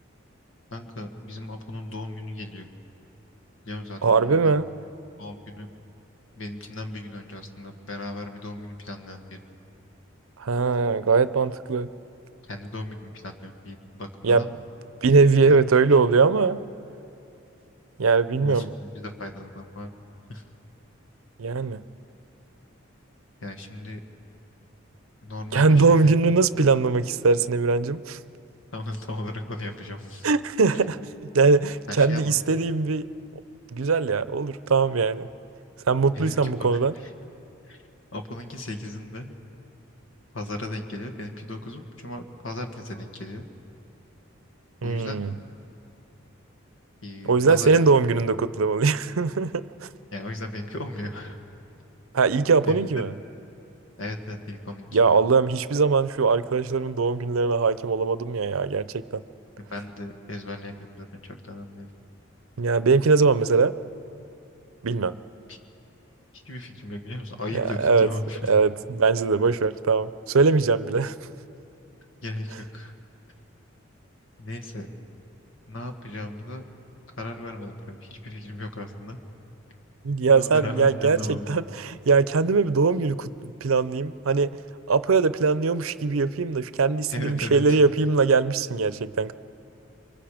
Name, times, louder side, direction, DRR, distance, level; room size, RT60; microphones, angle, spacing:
voice 1, 0.7-2.7 3.6-4.6 5.2-5.7 6.3-9.2 12.5-14.6 15.4-15.6 18.4-19.9 20.3-20.4 23.4-24.0 25.2-26.2 28.7-30.3 30.7-30.8 31.9-32.3 36.1-37.1 37.6-37.8 38.1-39.4 40.3-43.5 44.8-45.2 47.0-47.8 50.1-51.4 52.7-52.8 54.0-54.9 59.6-61.9 65.5-65.6 66.3-68.4 72.2-72.9 74.4-74.9 75.7-76.6 77.2-79.2 80.3-81.6 87.1-87.8, left 1 dB, 75° left, 5 dB, 1.9 m, -36 dB
voice 2, 4.0-4.7 10.4-11.9 14.2-14.4 15.0-16.6 18.0-18.7 21.4-21.8 25.5-28.2 30.2-31.0 31.3-33.1 33.7-35.3 35.9-36.9 44.8-45.3 47.2-49.6 52.1-53.1 54.9-59.2 62.6-63.7 64.8-65.2 67.5-68.1 68.5-71.1 80.0-84.5 84.9-89.3, right 4 dB, 90° right, 15 dB, 0.6 m, -21 dB
29.5 x 24.0 x 5.0 m, 2.7 s
head